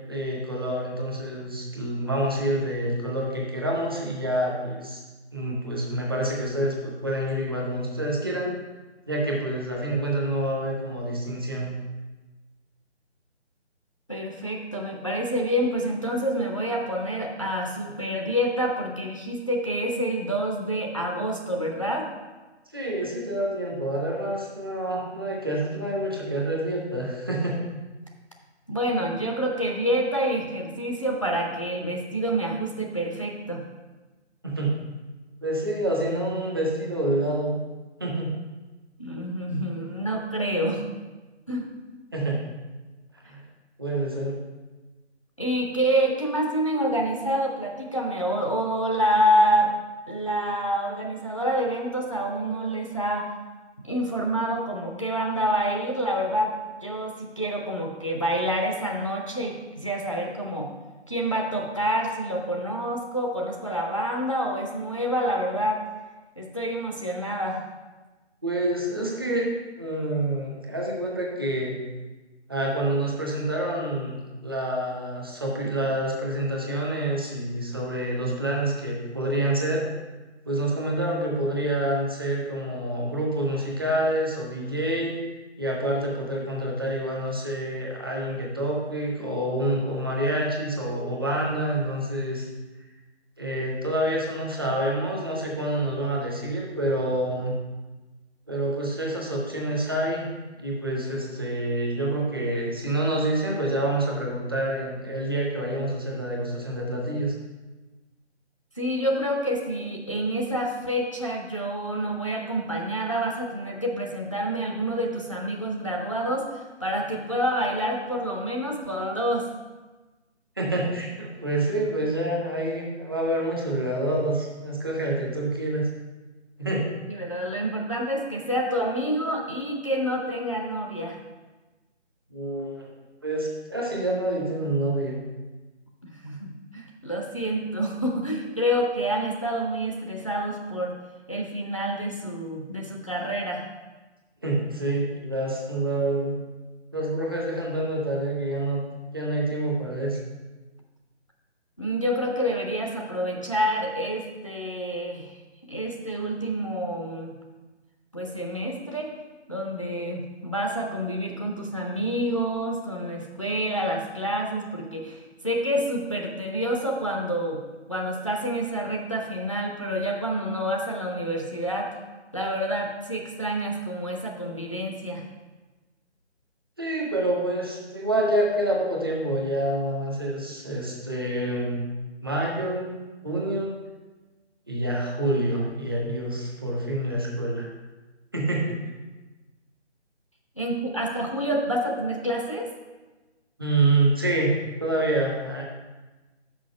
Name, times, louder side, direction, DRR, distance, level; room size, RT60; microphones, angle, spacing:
voice 1, 0.1-5.0 5.3-8.5 9.1-11.7 22.7-27.6 34.4-34.7 35.4-37.6 38.0-38.3 42.1-42.4 43.2-43.4 43.8-44.3 68.4-69.5 69.8-71.8 72.5-74.2 74.4-79.8 80.5-85.1 85.6-92.5 93.4-97.5 98.5-100.3 100.6-107.3 120.6-125.9 126.6-126.9 132.3-132.9 133.2-135.1 144.4-146.4 146.9-148.9 149.1-150.2 176.8-181.8 182.2-183.0 183.2-183.8 184.7-187.7 188.3-188.8 193.6-194.5 194.8-195.6, right 1 dB, 20° right, -2 dB, 0.7 m, -27 dB
voice 2, 14.1-22.1 28.7-33.6 39.0-40.8 41.5-41.7 45.4-49.7 50.1-53.3 53.8-60.7 61.1-65.8 66.4-67.6 108.8-119.5 127.1-131.2 136.0-140.9 141.3-143.7 151.8-155.4 155.7-157.3 158.1-159.1 159.5-167.6 167.9-171.9 172.3-175.2 190.6-192.7, equal, 30° left, 0 dB, 0.5 m, -27 dB
6.2 x 5.0 x 6.3 m, 1.2 s
figure-of-eight pair, 160°, 35 cm